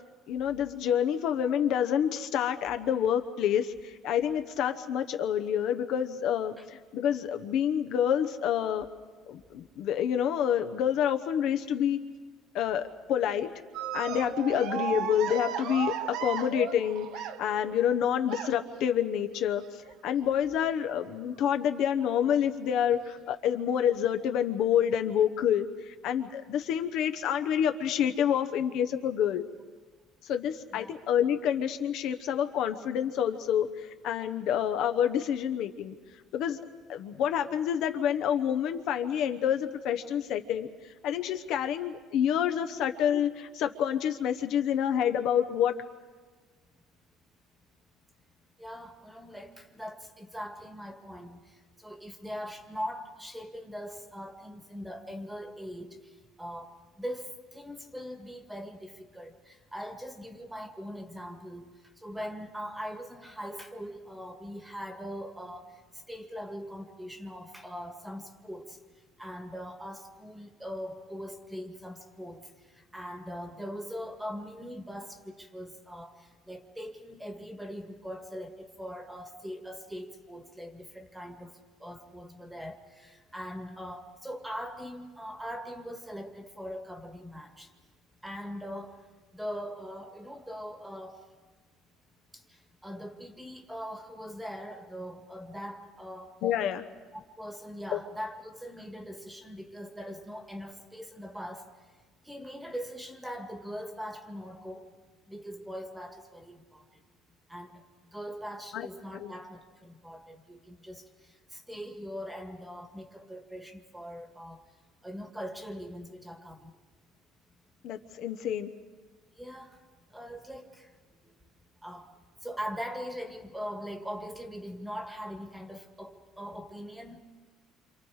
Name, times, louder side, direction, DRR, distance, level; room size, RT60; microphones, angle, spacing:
voice 1, 0.3-8.9 9.3-12.0 12.5-13.5 13.9-29.4 30.2-36.0 36.3-36.6 36.9-40.7 41.0-45.7 96.4-96.8 97.9-98.0 108.7-108.9 109.1-109.3 117.8-118.7, left 9 dB, 55° left, 7 dB, 0.9 m, -28 dB
sound 1, 13.7-17.7 18.3-18.8 19.8-20.2 20.6-20.7 22.0-22.1 22.9-23.1, right 9 dB, 60° right, 1.1 m, -35 dB
voice 2, 48.6-56.1 56.4-65.8 66.1-68.8 69.2-87.7 88.2-89.0 89.3-91.2 92.3-96.4 97.1-101.7 102.2-104.9 105.3-106.9 107.5-107.8 108.1-114.6 115.0-116.7 119.4-119.8 120.1-120.9 121.3-121.4 121.8-122.1 122.4-127.2, equal, 5° right, 6 dB, 1.6 m, -41 dB
28.5 x 27.0 x 4.9 m, 1.4 s
cardioid pair, 165°, 0 cm